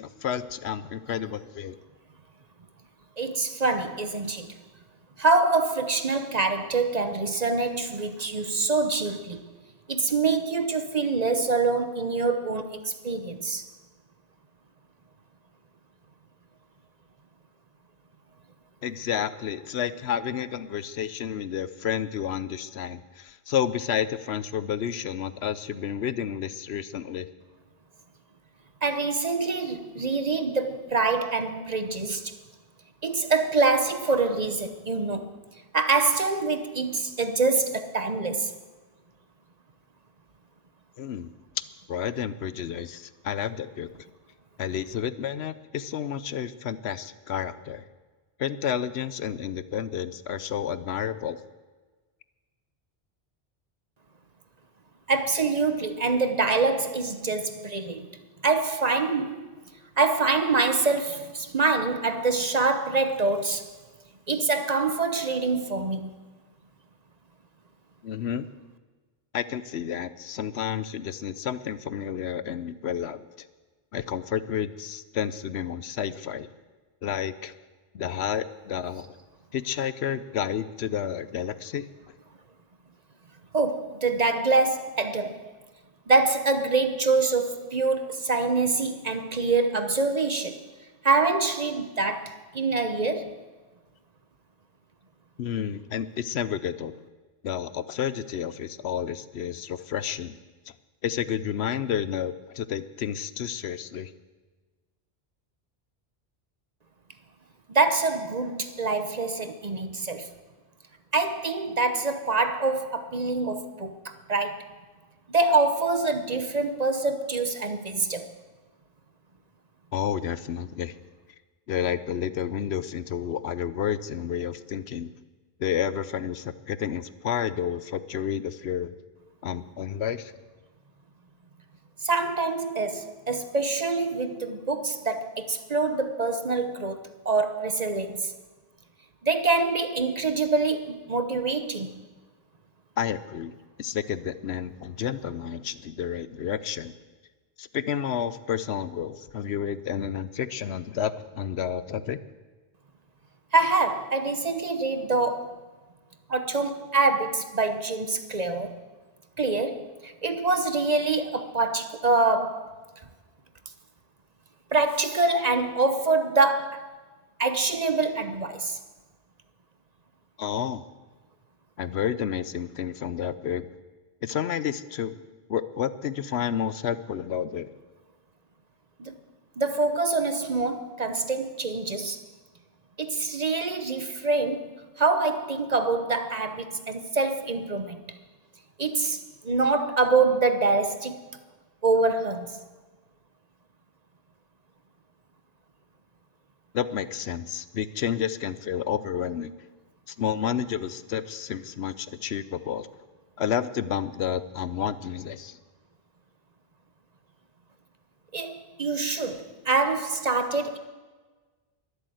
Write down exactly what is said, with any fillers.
felt an incredible way. It's funny, isn't it? How a fictional character can resonate with you so deeply. It's make you to feel less alone in your own experience. Exactly. It's like having a conversation with a friend you understand. So, besides the French Revolution, what else you've been reading this recently? I recently reread The Pride and Prejudice. It's a classic for a reason, you know. I stand with it's uh, just a timeless. Hmm. Pride and Prejudice. I love that book. Elizabeth Bennet is so much a fantastic character. Her intelligence and independence are so admirable. Absolutely, and the dialogues is just brilliant. I find I find myself smiling at the sharp red dots. It's a comfort reading for me. Mm-hmm. I can see that. Sometimes you just need something familiar and well loved. My comfort reads tends to be more sci-fi, like the hi- the Hitchhiker Guide to the Galaxy. Oh, the Douglas Adam. That's a great choice of pure science and clear observation. Haven't read that in a year. Hmm, and it's never get old. The absurdity of it all is just refreshing. It's a good reminder not to take things too seriously. That's a good life lesson in itself. I think that's a part of appealing of book, right? They offers a different perspectives and wisdom. Oh, definitely. They're like the little windows into other words and way of thinking. Do you ever find yourself getting inspired or what you read of your um own life? Sometimes is, especially with the books that explore the personal growth or resilience. They can be incredibly motivating. I agree. It's like a, de- a gentle nudge to the right direction. Speaking of personal growth, have you read any nonfiction on the top on the topic? I have. I recently read The Atomic Habits by James Clear. Clear. It was really a partic- uh, practical and offered the actionable advice. Oh, I've heard amazing things on that book. It's on my list too. What, what did you find most helpful about it? The, the focus on a small, constant changes. It's really reframed how I think about the habits and self improvement. It's not about the drastic overhauls. That makes sense. Big changes can feel overwhelming. Small manageable steps seems much achievable. I love to bump that um one easy. Eh, You should. I've started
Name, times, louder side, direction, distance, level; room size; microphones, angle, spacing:
voice 1, 0.0-1.8 18.8-27.3 41.0-41.3 41.9-43.9 44.6-47.8 48.4-51.4 68.0-68.5 69.3-73.2 73.9-76.5 77.0-77.5 77.9-79.2 79.5-81.9 95.4-96.9 97.4-100.4 101.0-104.1 119.9-120.9 121.7-125.1 125.6-128.9 129.4-130.3 143.0-143.5 143.8-146.9 147.6-152.2 170.4-170.8 171.8-173.7 174.2-175.2 175.5-177.7 196.7-199.5 200.1-202.9 203.4-205.6, left 9 dB, 80° left, 0.9 m, -30 dB
voice 2, 3.2-4.5 5.2-9.4 9.9-13.7 28.8-32.3 33.0-35.3 35.7-38.5 55.1-58.1 58.4-59.4 60.0-63.7 64.3-66.1 83.5-85.5 86.1-90.6 91.0-93.3 107.7-110.3 111.1-114.7 115.3-118.3 132.0-138.3 139.2-142.0 153.5-155.6 156.3-158.8 159.4-162.7 164.7-166.9 167.4-168.8 179.0-179.2 179.6-182.2 183.0-188.1 188.8-191.2 191.8-192.6 208.3-210.8, right 3 dB, 40° right, 1.0 m, -25 dB
22.0 x 8.3 x 7.8 m
omnidirectional pair, 1.1 m